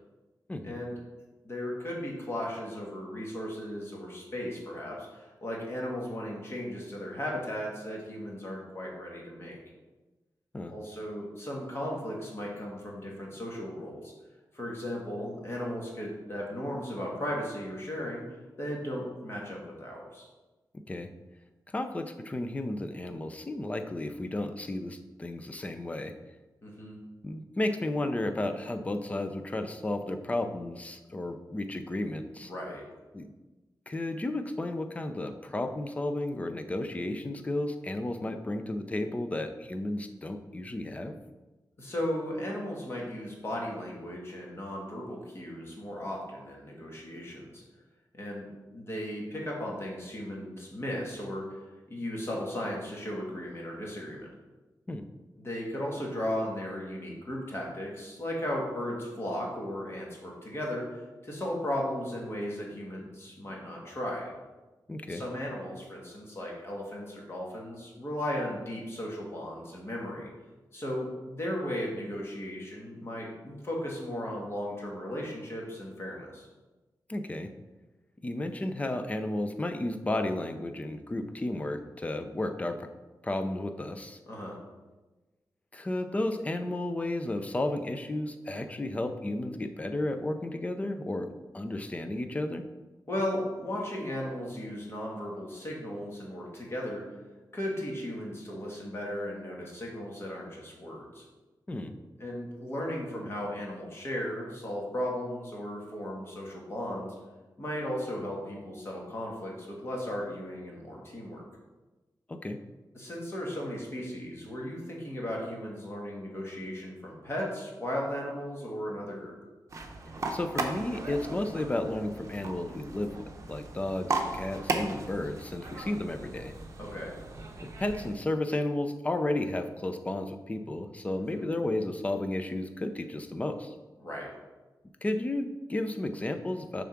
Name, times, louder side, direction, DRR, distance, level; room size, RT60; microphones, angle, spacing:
voice 1, 0.6-0.9 1.4-9.6 10.7-14.1 14.5-18.3 18.6-20.3 26.6-27.0 32.4-32.8 41.8-47.6 48.1-48.5 48.7-51.4 51.9-54.3 55.4-64.3 65.1-70.3 70.7-76.5 84.3-84.6 93.1-97.0 97.5-101.2 102.2-107.1 107.6-111.5 112.9-119.3 126.8-127.1 131.4-131.5 134.0-134.3, left 1 dB, 35° left, -2 dB, 1.7 m, -36 dB
voice 2, 21.7-26.1 27.2-32.5 33.1-33.3 33.9-41.1 54.9-55.1 64.9-65.2 77.1-77.5 78.2-82.9 83.2-84.2 85.7-91.3 91.5-92.6 101.7-102.0 112.3-112.6 120.3-126.5 127.6-133.7 135.0-136.8, left 1 dB, 20° left, 8 dB, 0.5 m, -33 dB
sound 1, 119.7-128.1, right 3 dB, 40° right, 0.8 m, -37 dB
6.9 x 3.7 x 5.9 m, 1.2 s
wide cardioid pair, 160°, 7 cm